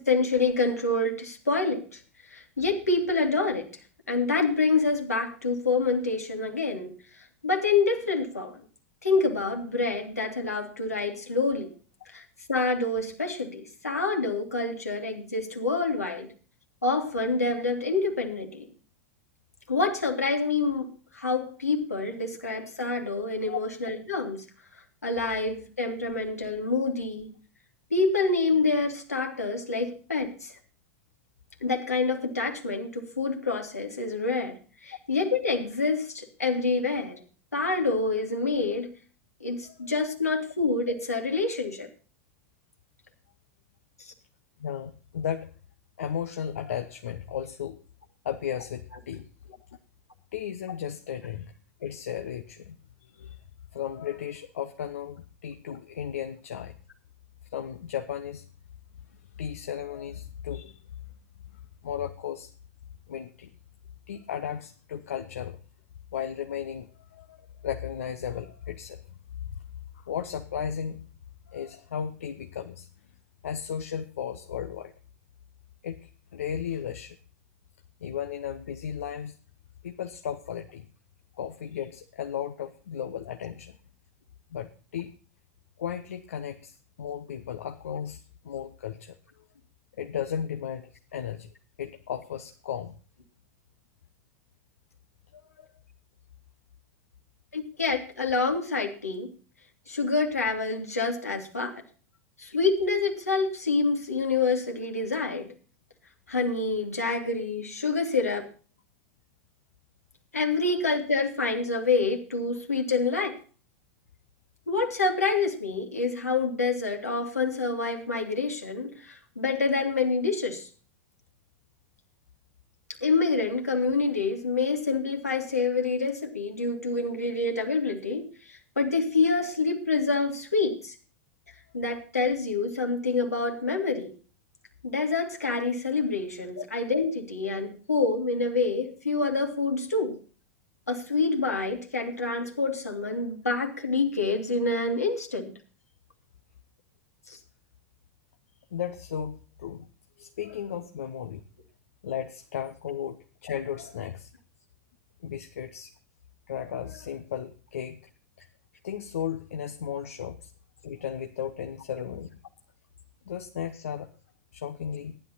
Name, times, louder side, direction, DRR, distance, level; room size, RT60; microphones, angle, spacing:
voice 1, 0.0-2.0 2.3-3.7 4.1-7.0 7.4-8.6 9.0-11.7 12.1-12.2 12.5-16.3 16.8-18.7 19.7-24.4 25.0-27.3 27.9-30.6 31.6-37.2 37.5-38.9 39.4-41.9 44.0-44.1 97.5-99.3 99.9-101.8 102.4-105.5 106.3-108.5 110.3-113.4 114.7-120.7 123.0-130.9 131.7-134.1 134.8-140.2 140.9-145.5 147.3-147.4, left 3 dB, 80° left, 2 dB, 2.3 m, -27 dB
voice 2, 44.6-45.5 46.0-47.8 48.2-49.3 50.3-51.5 51.8-53.4 53.7-56.8 57.5-58.5 59.4-60.8 61.8-62.5 63.1-63.5 64.1-65.6 66.1-69.0 69.9-71.0 71.5-72.9 73.4-74.9 75.8-77.2 78.0-79.4 79.8-80.9 81.4-83.8 84.5-85.1 85.8-89.1 89.9-91.5 91.8-93.0 95.3-95.7 105.1-105.2 110.6-110.8 136.5-136.6 148.7-149.9 150.2-151.4 152.0-154.3 155.2-155.9 156.5-158.1 158.4-158.5 158.8-160.5 160.8-162.3 163.3-164.1 164.5-165.2, left 9 dB, 65° left, 6 dB, 0.9 m, -35 dB
15.0 x 11.0 x 4.2 m, 0.39 s
figure-of-eight pair, 85°, 8 cm